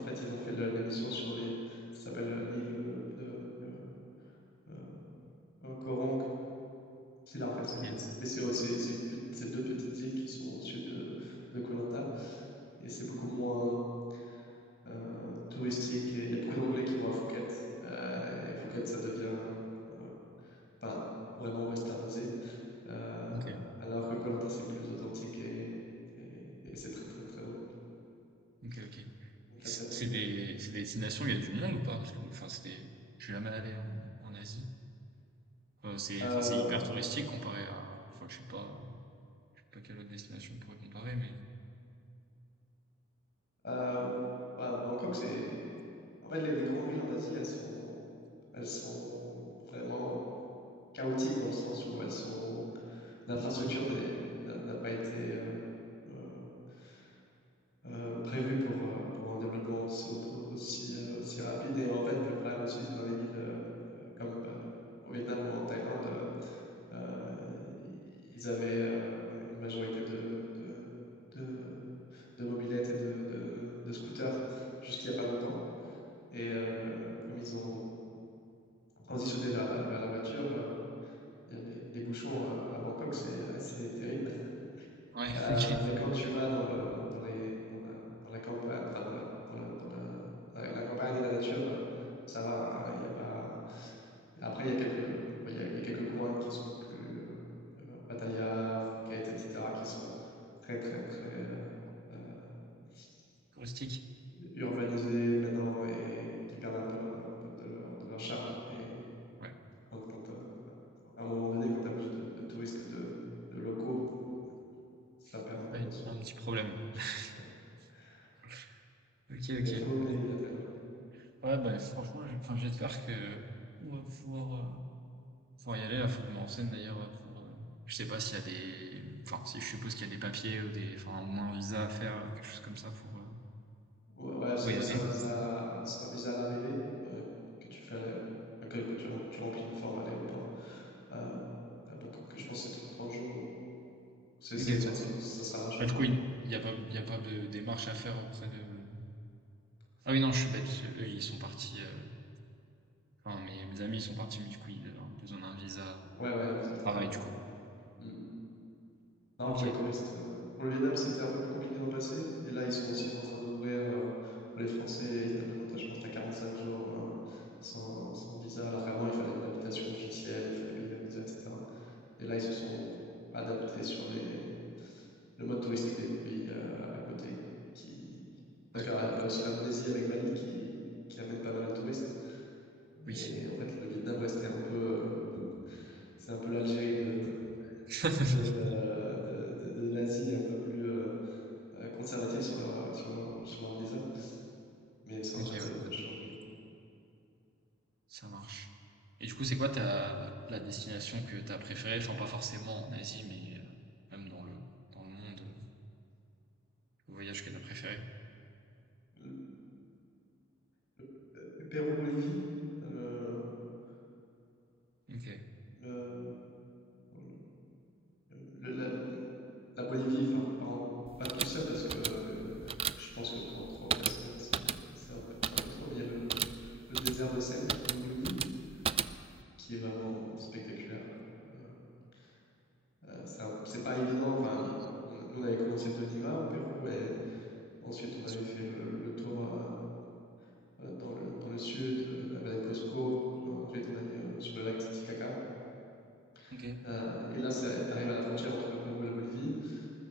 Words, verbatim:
En fait, ils ont fait la l'émission sur les ça s'appelle, heu, les le le le, heu, Gourang. C'est là, en fait, c'est OK. mais c'est ouais, c'est c'est une pet c'est deux petites îles qui sont au sud de de Koh Lanta et c'est beaucoup moins, heu, touristique et il y a beaucoup d'Anglais qui vont à Phuket, heu et Phuket, ça devient, heu, enfin, vraiment westernisé, heu, OK. alors que Koh Lanta, c'est plus authentique et et et c'est très, très, très beau. OK, OK. Et Donc là, c tu c'est des c'est des destinations où il y a du monde ou pas? Parce que enfin, c'est des je suis jamais allé en en Asie. Heu, c'est enfin, c'est hyper Heu, touristique comparé à enfin, je sais pas, je sais pas quelle autre destination on pourrait comparer, mais heu, bah, Bangkok, c'est en fait, les les grandes villes en Asie, elles sont elles sont vraiment chaotiques dans le sens où elles sont l'infrastructure n'est n'a n'a pas été, heu heu heu, prévue pour, heu, pour un développement aussi aussi, heu, aussi rapide et en fait, le problème aussi, c'est dans les villes, heu heu, comme, bah, au Vietnam ou en Thaïlande, heu heu, ils avaient, heu, une majorité de de de de mobylettes et de de de scooters jusqu'il y a pas longtemps et heu, comme ils ont transitionné vers la vers la voiture, heu, il y a les les bouchons, heu, à Bangkok, c'est assez terrible. ouais, OK. Heu, mais quand tu vas dans le dans les dans la dans la campa enfin dans la dans le dans le la la campagne et la nature, heu, ça va, hein, il y a pas après il y a quelques ouais, il y a il y a quelques coins qui sont plus, heu heu, Pattaya, Phuket et cetera, qui sont très, très, très, heu heu, Touristique? urbanisés maintenant et qui perdent un peu un peu de leur de leur charme et Ouais. quand quand, heu, à un moment donné, quand tu as plus de de touristes que de de locaux, ça perd un peu Ouais, un son petit problème. ouais. OK, Mais OK. trop des villes à faire. Ouais, bah, franchement, j enfin, j'espère que on va pouvoir, heu, pouvoir y aller. Là, faut que je me renseigne d'ailleurs, heu, pour, heu, je sais pas s'il y a des enfin, si je suppose qu'il y a des papiers ou des enfin, au moins un visa à faire, heu, quelque chose comme ça pour, heu, Ouais, ouais, pour y c'est c'est un aller. visa, c'est un visa à l'arrivée euh, que tu fais, à la- enfin, que, que tu, rem- tu remplis une forme à l'aéroport. Euh, à Bangkok, je pense que c'est trente jours ou c'est, OK, c'est, ça, ça, ça sera bah, du coup, largement. il y a pas il y a pas de démarche à faire auprès de ah oui, non, je suis bête, eux, ils sont partis, heu, enfin, mes mes amis, ils sont partis, mais du coup, ils avaient besoin d'un visa Ouais, ouais, un visa de travail, travail. du coup. Mm. Non, pour les OK. touristes. euh, Pour le Vietnam, c'était un peu plus compliqué dans le passé. Et là, ils sont aussi en train d'ouvrir euh, pour les Français. Ils te donnent, t'as- je pense, que tu as quarante-cinq jours euh, sans, sans visa, alors qu'avant, il fallait une invitation officielle, il fallait payer un visa, et cetera. Et là, ils se sont adaptés sur les, le mode touristique des pays euh, à côté. Qui... Parce qu'il y D'accord, a il y a OK. aussi l'Indonésie avec Bali qui, qui amène pas mal de touristes. Oui. Mais en fait, le Vietnam restait un peu, euh, c'est un peu l'Algérie de, de, de, de- de l'Asie, un peu plus euh, euh, conservatifs sur leur, sur leur, sur leur visa. Mais ça, OK, ouais. ça, ça change. Ça marche. Et du coup, c'est quoi ta la destination que t'as préférée? Enfin, pas forcément en Asie, mais euh, même dans le dans le monde, euh, le voyage que t'as préféré? Le, le Pérou-Bolivie, le, Ok. le, le- le- la, la Bolivie, enfin, pas, en- pas tout seul, parce que euh, je pense que pendant trois ou quatre semaines, c'est, c'est un peu, un peu trop, mais il y a le, le désert de sel en Uyuni, qui est vraiment spectaculaire. Euh, euh, c'est un- c'est pas évident, enfin, on- nous on avait commencé de Lima au Pérou et ensuite on avait fait le, le tour à, euh, dans le, dans le sud, euh, la vallée de Cusco. Euh, ensuite, on allait euh, sur le lac Titicaca. Ok. Euh, et là, tu arrives à la frontière entre le Pérou et la Bolivie.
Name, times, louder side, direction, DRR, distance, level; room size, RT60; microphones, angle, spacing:
voice 1, 0.0-3.9 4.7-4.9 5.6-6.3 7.3-12.4 12.8-13.8 14.1-14.5 14.8-19.6 20.0-20.1 20.4-21.0 21.4-22.6 22.8-25.8 26.2-26.4 26.7-27.6 29.6-30.1 36.2-36.8 43.6-44.2 44.6-45.6 46.2-48.0 48.5-50.1 50.9-54.1 54.4-55.6 56.0-56.4 56.8-57.1 57.8-64.7 65.0-66.6 66.9-67.7 68.3-70.9 71.3-71.7 72.1-75.6 75.8-76.0 76.3-77.9 79.0-81.1 81.5-84.4 84.8-84.9 85.3-91.8 92.3-94.0 94.4-97.4 97.7-100.1 100.6-101.7 102.1-102.5 102.9-103.1 104.4-109.0 109.9-110.5 111.2-113.2 113.5-114.0 115.5-116.0 117.9-118.3 119.8-120.6 134.2-137.2 137.7-138.3 138.7-141.5 141.9-143.5 144.4-144.8 145.2-145.9 156.0-157.1 158.0-158.3 159.4-171.9 172.2-173.0 173.3-174.5 174.8-175.1 175.4-177.3 177.7-178.2 178.8-180.7 181.1-182.5 183.0-185.1 185.7-187.3 188.3-191.1 191.7-194.4 195.1-196.3 209.2-209.3 211.3-211.5 211.7-212.4 212.8-213.5 215.8-216.3 217.1-217.4 218.3-219.2 219.8-220.8 221.3-225.2 225.5-226.3 226.6-228.3 229.6-231.1 231.5-231.7 232.2-232.3 233.0-234.7 235.1-237.5 237.8-239.8 240.8-245.3 246.4-249.9, equal, 55° left, -2 dB, 5.9 m, -37 dB
voice 2, 28.6-29.3 29.6-34.7 35.8-39.0 39.7-41.5 85.1-85.8 103.5-104.0 109.4-109.6 115.7-117.3 118.4-118.8 119.3-120.2 121.1-123.4 123.8-124.9 125.6-133.4 134.6-135.1 144.6-144.9 145.8-149.1 150.0-152.2 153.2-156.1 156.8-157.3 159.5-159.7 178.7-178.9 183.1-183.3 187.9-188.5 195.4-195.8 198.1-198.7 199.2-203.8 204.1-205.7 207.1-208.0 215.1-215.4 238.3-238.4 246.5-246.9, right 1 dB, 55° right, 6 dB, 1.4 m, -38 dB
sound 1, 221.1-229.4, right 7 dB, 30° right, 0.5 m, -37 dB
21.5 x 20.0 x 6.8 m, 2.5 s
head